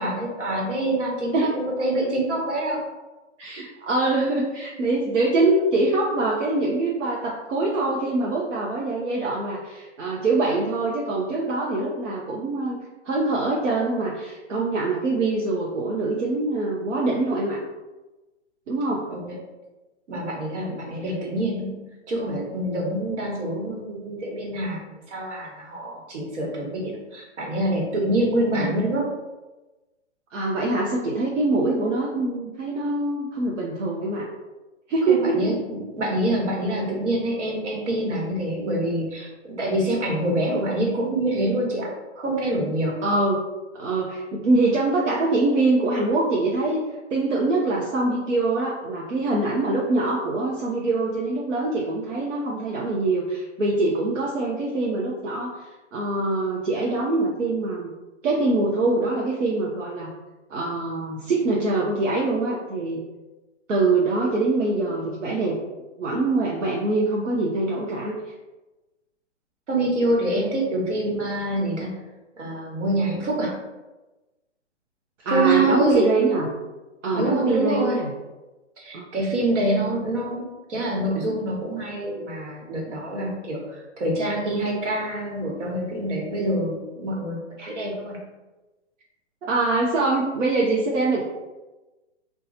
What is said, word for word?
Bạn thích toán cái nam chính chắc cũng có thấy nữ chính khóc mấy đâu. Ờ, nữ nữ chính chỉ khóc vào cái những cái va tập cuối thôi, khi mà bước đầu á giai giai đoạn là, ờ, chữa bệnh thôi, chứ còn trước đó thì lúc nào cũng, ơ, hớn hở hết trơn á. Mà công nhận là cái visual của nữ chính, ờ, quá đỉnh luôn em ạ, đúng hông? Công nhận. Mà bạn ấy làm bạn ấy đẹp tự nhiên nữa, chứ không phải, ừm, giống đa số, ưm, diễn viên Hàn, sao Hàn là họ chỉnh sửa thẩm mỹ đâu. Bạn ấy là đẹp tự nhiên, nguyên bản, nguyên gốc. À, vậy hả? Sao chị thấy cái mũi của nó, ưm, thấy nó không được bình thường em ạ? Không, bạn ấy bạn ấy là bạn ấy làm tự nhiên ấy, em em tin là như thế. Bởi vì tại vì xem ảnh hồi bé của bạn ấy cũng như thế luôn chị ạ, không thay đổi nhiều. Ờ, ờ, thì trong tất cả các diễn viên của Hàn Quốc chị chỉ thấy tin tưởng nhất là Song Hye Kyo á, là cái hình ảnh mà lúc nhỏ của Song Hye Kyo cho đến lúc lớn chị cũng thấy nó không thay đổi gì nhiều. Vì chị cũng có xem cái phim mà lúc nhỏ, ờ, chị ấy đóng là phim mà Trái tim mùa thu, đó là cái phim mà gọi là, ờ, signature của chị ấy luôn á. Thì từ đó cho đến bây giờ thì vẻ đẹp vẫn vẹn vẹn nguyên, không có gì thay đổi cả. Song Hye Kyo thì em thích từ phim, a, gì ta? Ờ, Ngôi nhà hạnh phúc à? Full À, đóng với House ấy. Biren hả? Ờ, Đúng đóng rồi, với đúng Biren rồi. ấy hả? Ờ. Cái phim đấy nó nó nghĩa là nội dung nó cũng hay, mà đợt đó là, kiểu, thời trang y hai ca của trong cái phim đấy, bây giờ mọi người vẫn thấy đẹp luôn. À, sao bây giờ chị xem lại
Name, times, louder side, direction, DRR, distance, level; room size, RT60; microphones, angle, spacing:
voice 1, 0.0-2.8 19.1-19.4 20.1-21.7 22.1-24.8 25.1-29.1 35.1-41.9 42.2-43.0 69.7-71.9 72.4-73.5 75.3-76.0 77.1-78.0 78.8-80.4 80.7-87.4 87.7-88.2, right 1 dB, 70° right, -2 dB, 1.3 m, -26 dB
voice 2, 3.4-12.8 13.0-17.6 18.7-19.1 20.5-20.9 30.3-34.3 34.9-35.5 43.0-43.4 43.7-46.8 47.1-55.5 55.9-57.9 58.2-60.1 60.5-63.0 63.7-65.6 66.0-68.1 75.2-76.5 77.0-78.1 78.9-79.1 87.6-87.7 89.4-91.2, right 2 dB, 90° right, -3 dB, 0.7 m, -24 dB
2.8 x 2.3 x 3.9 m, 1.1 s
hypercardioid pair, 155°, 36 cm